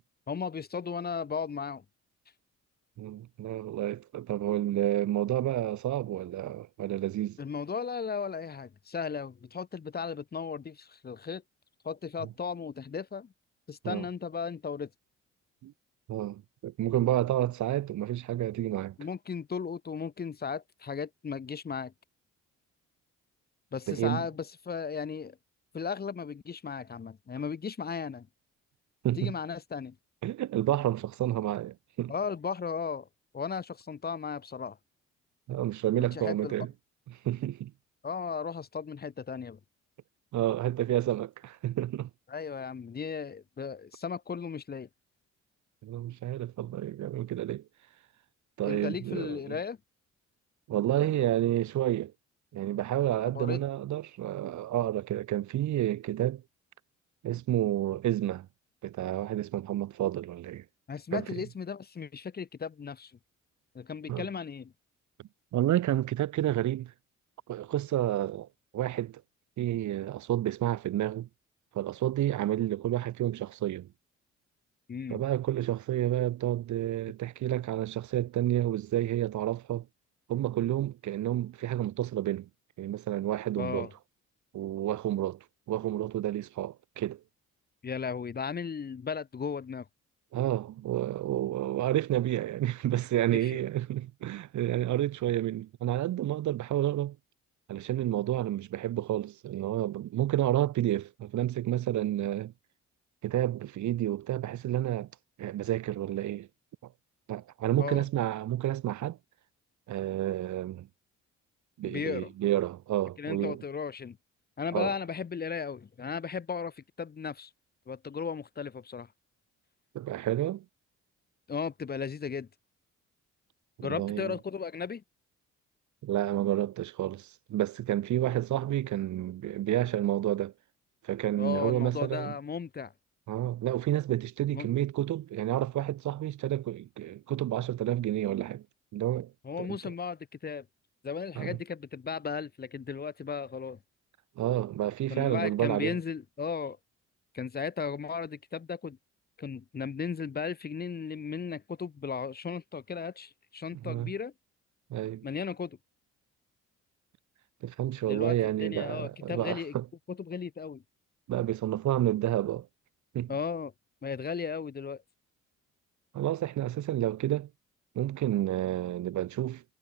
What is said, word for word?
هما بيصطادوا وانا بقعد معاهم. مم. لا والله. طب هو الموضوع بقى صعب ولا ولا لذيذ؟ الموضوع لا لا ولا اي حاجه، سهله أوي. بتحط البتاع اللي بتنور دي في الخيط، تحط فيها الطعم وتحدفها، تستنى اه. انت بقى انت ورزق. اه. ممكن بقى تقعد ساعات ومفيش حاجة تيجي معاك. ممكن تلقط وممكن ساعات حاجات ما تجيش معاك، بس ده ساعات، بس ف يعني في الاغلب ما بتجيش معاك عامه، يعني ما بتجيش معايا انا، بتيجي مع ناس تانية. البحر مشخصنها معايا. اه البحر، اه وانا شخصنتها معايا بصراحه. آه، مش رامي لك مبقتش احب البحر. طعمتين. اه اروح اصطاد من حته تانية بقى. اه، حتة فيها سمك. ايوه يا عم دي، ب- السمك كله مش لاقي. انا مش عارف والله بيعملوا كده ليه. انت ليك طيب. في آه، القرايه؟ والله يعني شوية. يعني بحاول على قد ما قريت. انا اقدر آه، اقرا كده. كان في كتاب اسمه إزمة، بتاع واحد اسمه محمد فاضل ولا ايه. انا كان سمعت في الاسم ده بس مش فاكر الكتاب نفسه، ده كان آه. بيتكلم عن ايه؟ والله كان كتاب كده غريب. قصة واحد في أصوات بيسمعها في دماغه، فالأصوات دي عامل لكل واحد فيهم شخصية. امم. فبقى كل شخصية بقى بتقعد آه، تحكي لك عن الشخصية التانية وإزاي هي تعرفها. هما كلهم كأنهم في حاجة متصلة بينهم، يعني مثلا واحد اه ومراته، وأخو مراته، وأخو مراته ده ليه صحاب كده. يا لهوي، ده عامل بلد جوه دماغه. اه و- و- وعرفنا بيها يعني. بس يعني ايه. يعني قريت شوية منه أنا على قد ما أقدر، بحاول أقرأ. علشان الموضوع أنا مش بحبه خالص، إن هو ب- ممكن أقراها بي دي إف. ممكن أمسك مثلا آه، كتاب في إيدي وبتاع، بحس إن أنا بذاكر ولا إيه. لا، أنا ممكن اه أسمع ممكن أسمع حد آه بي بي بيقرا، بيقرا اه لكن انت ما وي- تقراش انت. انا بقى اه. انا بحب القرايه قوي، يعني انا بحب اقرا في الكتاب نفسه، تبقى التجربه مختلفه بصراحه. تبقى حلوة. اه بتبقى لذيذه جدا. جربت تقرا والله كتب اجنبي؟ لا، ما جربتش خالص. بس كان في واحد صاحبي كان بي- بيعشق الموضوع ده. فكان اه هو الموضوع مثلا ده ممتع. اه. لا، وفي ناس بتشتري مم- كمية كتب. يعني اعرف واحد صاحبي اشترى ك- كتب ب عشرة آلاف جنيه ولا حاجة. اللي هو هو انت موسم انت- بعض الكتاب. زمان الحاجات اه. دي كانت بتتباع بألف، لكن دلوقتي بقى خلاص. اه، بقى في لما فعلا بقى اقبال كان عليها. بينزل اه، كان ساعتها معرض الكتاب ده، كنت كنا بننزل بألف جنيه نلم منك كتب بالشنطة كده، هاتش شنطة اه. كبيرة ايوه. مليانة كتب. تفهمش والله دلوقتي يعني الدنيا اه بقى كتاب بقى. غالي، كتب غليت قوي. بقى بيصنفوها من الذهب اه. اه بقت غالية قوي دلوقتي. خلاص، احنا اساسا لو كده ممكن آه، نبقى نشوف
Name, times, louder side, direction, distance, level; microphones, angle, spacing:
voice 1, 0.3-1.8 7.4-11.4 11.8-13.3 13.7-14.9 19.0-21.9 23.7-25.4 25.7-28.3 29.2-29.9 32.1-33.1 33.3-34.8 35.9-36.6 38.0-39.6 42.3-44.9 48.6-49.8 53.3-53.6 60.9-63.1 63.7-64.7 74.9-75.2 83.6-83.9 87.8-89.9 93.4-93.6 107.8-108.0 111.8-112.3 113.2-114.2 114.6-117.5 117.9-119.1 121.5-122.5 123.8-125.0 131.4-132.9 134.5-134.7 139.4-140.6 141.0-143.8 145.1-146.8 147.3-149.0 149.4-154.3 155.2-155.8 158.1-158.3 158.6-159.7 160.1-160.8 163.3-163.7 164.0-165.0, left 6 dB, 30° left, 1.0 m, -36 dB
voice 2, 3.0-7.4 13.8-14.1 15.6-15.7 16.1-18.9 23.9-24.3 29.0-29.3 30.2-32.1 35.5-36.7 37.2-37.7 40.3-42.1 45.8-47.6 48.6-49.6 50.7-52.1 52.5-56.4 57.2-58.5 58.8-60.6 61.1-61.4 64.1-64.3 65.5-66.9 67.5-68.5 68.7-69.2 69.6-71.3 71.7-73.9 75.1-79.8 80.3-82.5 82.8-83.9 84.5-85.4 85.7-87.2 90.3-97.2 97.7-102.5 103.2-105.1 105.4-106.5 107.3-109.2 109.9-110.9 111.8-113.6 114.7-114.9 119.9-120.6 123.8-124.3 126.0-130.5 131.0-132.3 133.3-138.6 138.9-139.3 139.6-139.9 141.4-141.6 144.4-146.0 153.7-154.1 154.9-155.3 157.6-159.9 161.3-162.7 163.1-163.3 166.1-167.5 167.9-169.6, right 13 dB, 70° right, 1.3 m, -30 dB
cardioid pair, 90°, 30 cm